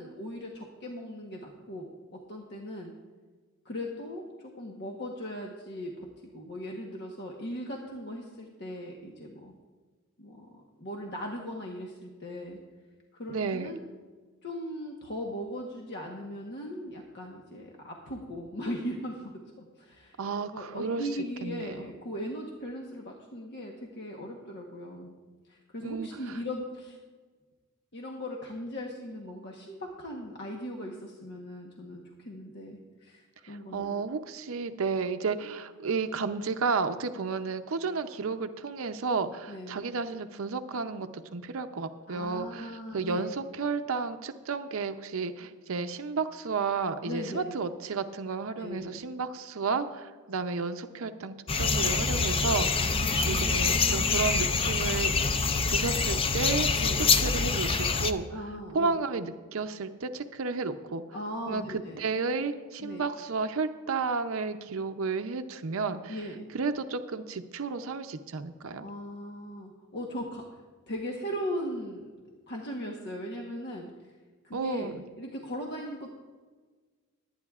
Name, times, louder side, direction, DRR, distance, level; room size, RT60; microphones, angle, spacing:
voice 1, 0.0-2.9 3.6-6.1 6.3-9.5 10.2-12.6 13.1-13.8 14.4-25.1 25.4-27.0 27.9-34.0 39.5-39.8 42.1-43.3 47.0-47.6 48.6-49.0 52.8-54.4 56.8-57.1 58.3-59.0 61.1-62.0 62.8-63.0 66.1-66.5 68.8-70.4 70.9-72.0 72.5-73.9 74.4-74.9 75.2-76.1, equal, 55° left, 0 dB, 1.2 m, -39 dB
voice 2, 13.3-13.7 20.2-21.0 21.4-21.9 25.8-26.1 33.4-53.0 53.2-55.4 55.7-56.7 57.2-58.3 58.7-61.0 61.5-61.6 62.0-66.2 66.5-68.9 74.5-75.0, right 4 dB, 75° right, 8 dB, 0.6 m, -32 dB
sound 1, 51.5-58.1, left 4 dB, 25° left, 0.4 m, -26 dB
22.5 x 9.3 x 2.4 m, 1.4 s
head